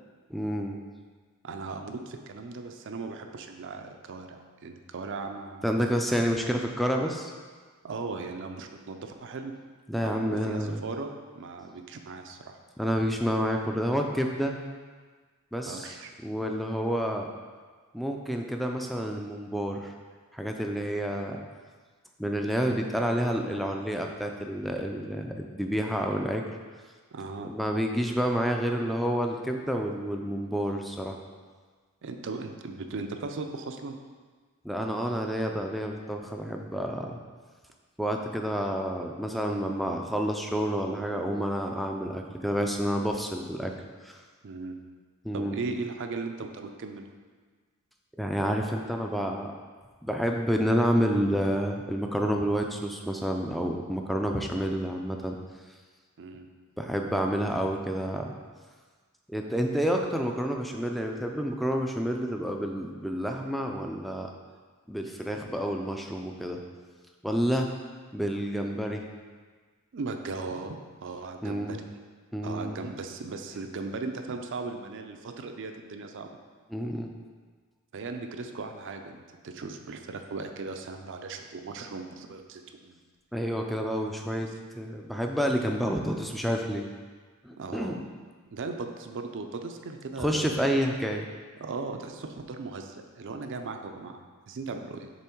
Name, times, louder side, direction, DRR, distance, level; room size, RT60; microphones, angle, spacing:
voice 1, 0.3-0.8 5.6-7.3 9.9-10.8 12.8-14.5 15.5-15.9 16.2-17.3 17.9-19.9 20.3-21.4 22.2-26.4 27.4-31.2 34.6-37.2 38.0-43.7 44.0-44.2 45.2-45.6 48.2-49.5 50.0-55.4 56.8-58.3 59.3-64.3 64.9-66.6 67.2-67.7 68.1-69.0 71.4-71.8 72.3-72.7 76.7-77.1 83.3-84.5 84.8-86.9 87.4-88.0 90.2-91.3, equal, ahead, 2 dB, 0.4 m, -29 dB
voice 2, 1.4-5.8 7.8-9.5 10.0-12.6 15.7-16.1 27.1-27.5 32.0-34.0 44.4-44.8 45.3-47.1 56.2-56.5 69.9-71.8 72.4-76.4 77.9-83.0 84.4-84.6 87.6-87.9 88.5-90.7 91.6-95.1, right 3 dB, 55° right, 5 dB, 0.5 m, -38 dB
7.0 x 3.1 x 4.5 m, 1.5 s
head